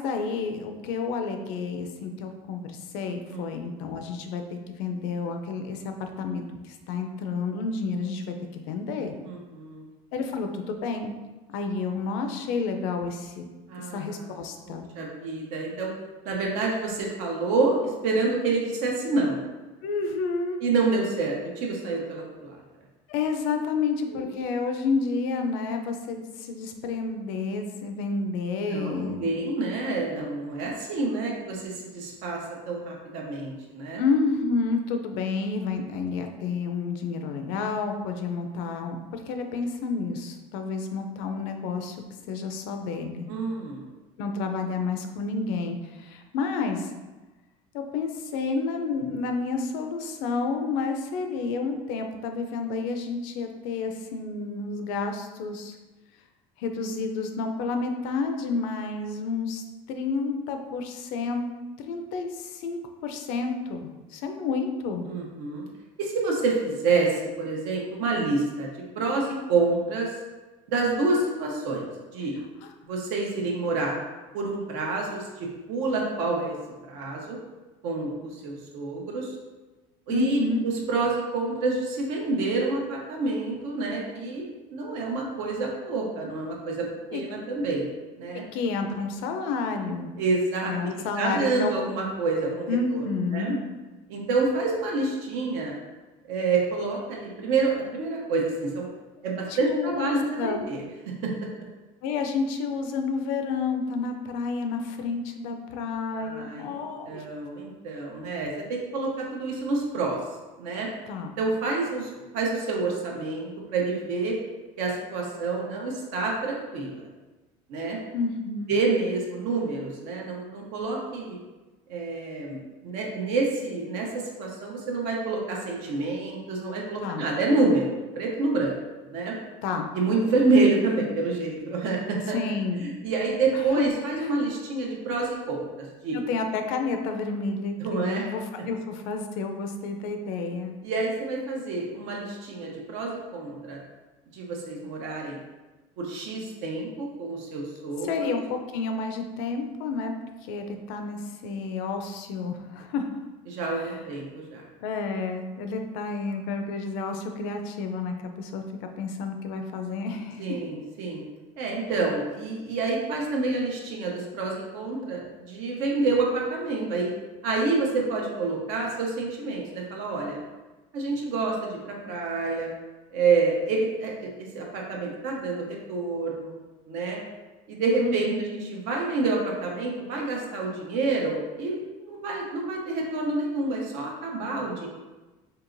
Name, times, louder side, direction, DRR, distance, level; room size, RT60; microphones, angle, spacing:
voice 1, 0.0-9.1 10.1-11.1 11.5-13.4 13.8-14.8 19.8-20.6 23.1-29.3 34.0-42.0 42.3-43.3 44.2-46.9 47.7-55.8 56.6-59.6 59.9-61.5 61.8-65.1 80.1-80.7 87.1-87.2 88.3-90.1 90.6-91.8 92.7-93.6 99.5-100.6 102.0-107.2 111.1-111.3 118.1-118.7 127.0-127.2 129.6-129.9 132.3-132.9 133.5-133.9 134.2-134.3 136.1-140.7 148.0-150.1 150.4-153.1 153.8-154.0 154.8-160.6 178.0-178.5, left 4 dB, 75° left, 5 dB, 0.5 m, -30 dB
voice 2, 9.2-9.8 13.7-14.4 14.6-15.9 16.2-19.4 20.6-22.6 24.1-24.3 28.6-32.4 32.7-34.0 43.3-43.8 65.1-65.7 66.0-68.7 69.0-70.1 70.7-71.9 72.1-72.4 72.9-73.9 74.3-76.5 76.9-77.4 77.8-79.3 80.1-84.4 84.7-87.9 88.2-88.4 90.2-90.9 91.2-93.0 93.3-93.5 94.1-95.7 96.3-98.9 99.2-100.8 101.2-101.3 106.1-106.8 107.1-110.2 110.6-110.9 111.4-114.3 114.8-117.0 117.7-118.0 118.7-121.4 121.9-128.7 129.1-129.3 129.9-132.4 132.8-136.2 137.8-138.3 140.8-143.8 144.3-145.4 146.0-148.3 153.5-154.6 160.4-161.2 161.6-167.1 167.4-170.4 170.9-172.7 173.1-176.6 176.9-177.2 177.7-184.9, right 3 dB, 65° right, -1 dB, 0.8 m, -28 dB
4.6 x 2.9 x 2.6 m, 1.2 s
cardioid pair, 180°, 14 cm